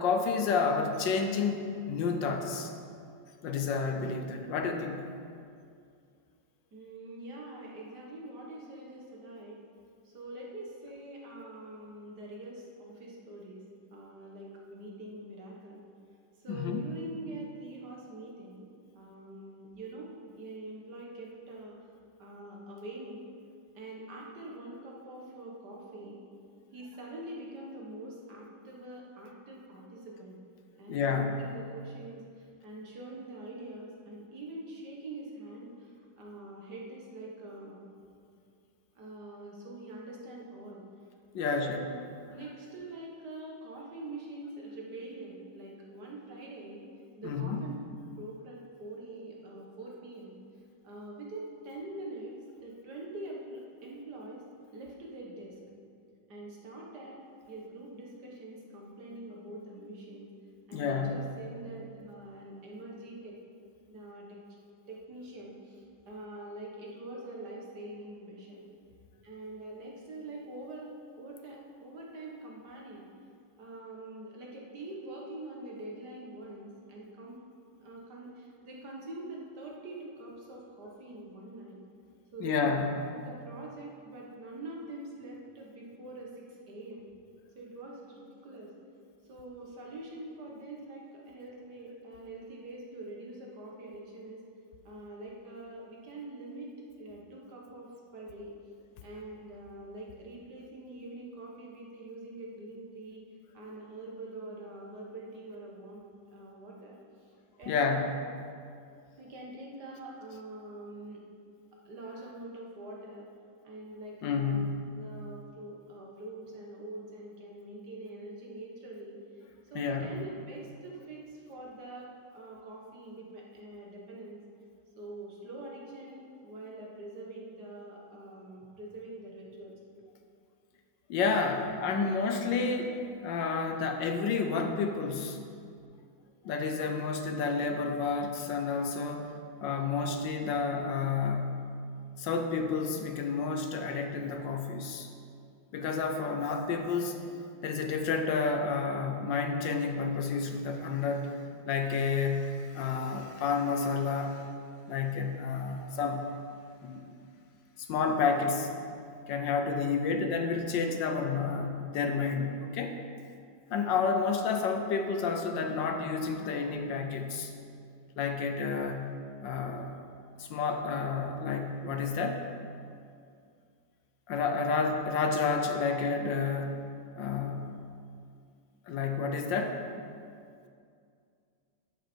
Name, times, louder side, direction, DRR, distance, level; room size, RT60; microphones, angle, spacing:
voice 1, 0.0-2.7 3.4-5.0 16.5-16.9 30.9-31.5 41.3-41.8 47.2-47.6 60.7-61.3 82.4-82.9 107.7-108.0 114.2-114.8 119.7-120.1 131.1-135.4 136.4-139.3 139.6-141.7 142.2-145.1 145.7-147.2 147.6-151.3 151.6-154.4 154.9-156.3 156.8-157.1 157.8-158.7 159.3-163.0 163.7-167.5 168.2-169.1 169.4-169.9 170.4-172.5 174.3-176.8 177.2-177.7 178.9-179.8, left 5 dB, 75° left, 5 dB, 1.4 m, -30 dB
voice 2, 6.7-9.6 10.1-13.6 13.9-15.8 16.4-21.9 22.2-23.3 23.7-26.2 26.7-30.4 30.8-37.8 38.9-40.8 41.6-42.0 42.3-46.9 47.2-47.8 48.2-50.4 50.8-54.5 54.7-55.6 56.3-57.2 57.5-60.3 60.7-63.4 63.9-64.4 64.9-68.7 69.2-73.1 73.6-77.4 77.8-81.8 82.3-87.0 87.6-88.7 89.3-94.5 94.9-96.7 97.0-98.5 99.0-103.2 103.5-106.1 106.3-107.3 107.6-108.4 109.2-111.2 111.9-113.3 113.6-114.6 115.0-119.4 119.7-124.4 125.0-129.8, right 2 dB, 60° right, -2 dB, 1.9 m, -44 dB
11.0 x 8.1 x 4.4 m, 2.3 s
omnidirectional pair, 2.1 m